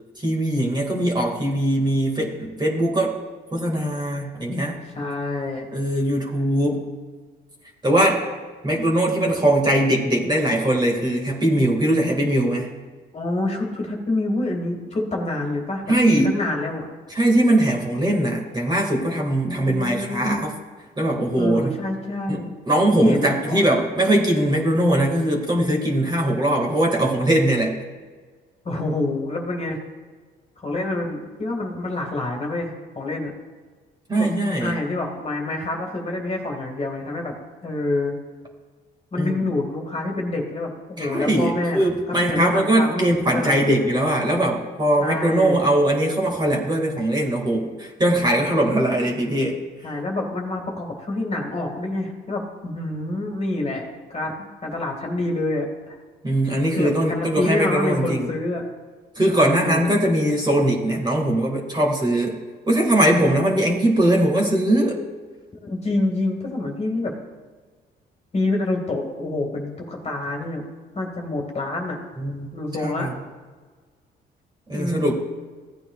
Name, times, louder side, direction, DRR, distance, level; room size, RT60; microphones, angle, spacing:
voice 1, 0.2-3.2 3.5-4.8 5.7-6.8 7.8-8.2 8.6-12.7 15.9-16.3 17.1-20.5 21.0-21.7 22.3-22.4 22.7-27.7 34.1-34.8 39.2-39.4 41.0-49.6 56.2-58.3 59.2-62.4 62.7-65.0 72.2-72.5 72.7-73.2 74.7-75.1, right 1 dB, 20° right, 0 dB, 2.1 m, -21 dB
voice 2, 4.9-5.7 13.1-16.9 19.4-20.2 21.4-22.6 23.0-23.6 28.6-29.8 30.6-33.3 34.1-34.3 34.6-37.3 37.6-38.2 39.1-41.8 42.2-43.6 45.0-45.6 49.8-56.0 56.7-58.7 59.3-59.9 65.6-67.1 68.3-70.6 70.9-72.0 72.5-73.1 74.7-75.1, left 2 dB, 30° left, 1 dB, 2.0 m, -27 dB
16.0 x 9.0 x 2.4 m, 1.4 s
cardioid pair, 90°, 20 cm